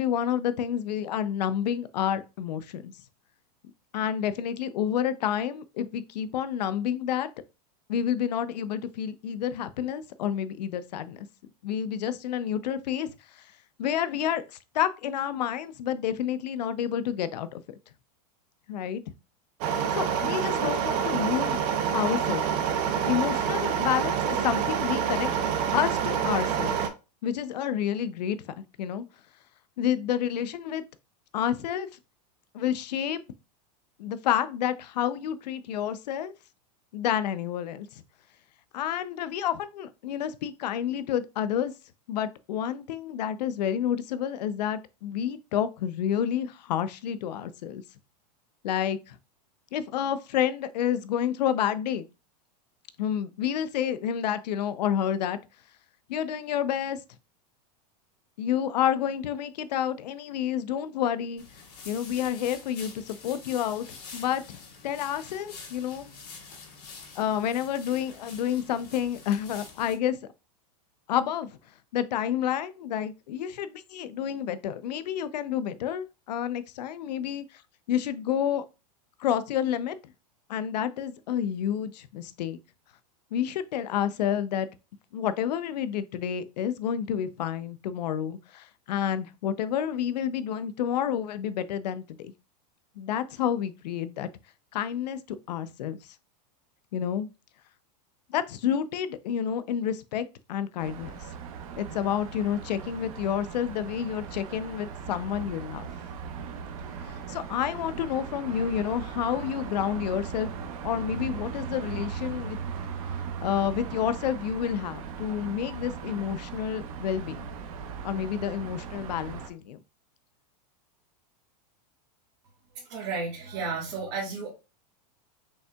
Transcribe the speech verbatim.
one of the things we are numbing our emotions. And definitely over a time, if we keep on numbing that, we will be not able to feel either happiness or maybe either sadness. We will be just in a neutral phase where we are stuck in our minds but definitely not able to get out of it, right? So we just don't have to lose ourselves. Emotional balance is something we connect us to ourselves, which is a really great fact, you know. The, the relation with ourselves will shape the fact that how you treat yourself than anyone else. And we often, you know, speak kindly to others, but one thing that is very noticeable is that we talk really harshly to ourselves. Like, if a friend is going through a bad day, um, we will say him that, you know, or her that, you're doing your best, you are going to make it out anyways, don't worry, you know, we are here for you to support you out. But tell ourselves, you know, uh, whenever doing uh, doing something, I guess above the timeline, like you should be doing better, maybe you can do better uh, next time, maybe you should go cross your limit. And that is a huge mistake. We should tell ourselves that whatever we did today is going to be fine tomorrow, and whatever we will be doing tomorrow will be better than today. That's how we create that kindness to ourselves, you know. That's rooted, you know, in respect and kindness. It's about, you know, checking with yourself the way you're checking with someone you love. So I want to know from you, you know, how you ground yourself, or maybe what is the relation with uh, with yourself you will have to make this emotional well-being, or maybe the emotional balance in you. All right. Yeah. So as you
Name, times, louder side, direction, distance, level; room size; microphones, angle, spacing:
voice 1, 0.0-2.9 3.9-7.3 7.9-11.3 11.6-13.5 13.8-17.6 18.7-19.0 19.9-21.6 21.9-22.4 23.1-25.3 25.7-26.8 27.2-29.0 29.8-30.8 31.3-32.0 32.5-33.2 34.0-36.3 36.9-38.0 38.7-41.7 42.1-47.8 48.6-49.2 49.7-52.0 53.0-55.4 56.1-57.0 58.4-61.4 61.9-63.9 64.1-66.1 67.2-70.2 71.1-71.6 71.9-77.6 77.9-78.7 79.2-80.0 80.5-82.6 83.3-84.7 85.1-92.3 93.0-94.3 94.7-96.1 96.9-97.3 98.3-101.3 101.8-105.9 107.0-110.5 110.8-112.6 113.4-117.5 118.0-119.8, left 9 dB, 90° left, 0.5 m, -29 dB
Air compressor - On run off, 19.6-26.9, right 8 dB, 25° right, 0.4 m, -27 dB
sound 1, 61.4-69.9, left 4 dB, 70° left, 2.5 m, -46 dB
sound 2, 100.8-119.5, right 6 dB, 60° right, 0.8 m, -38 dB
voice 2, 122.9-124.5, right 4 dB, 40° right, 1.5 m, -32 dB
5.4 x 3.5 x 2.2 m
supercardioid pair, 175°, 21 cm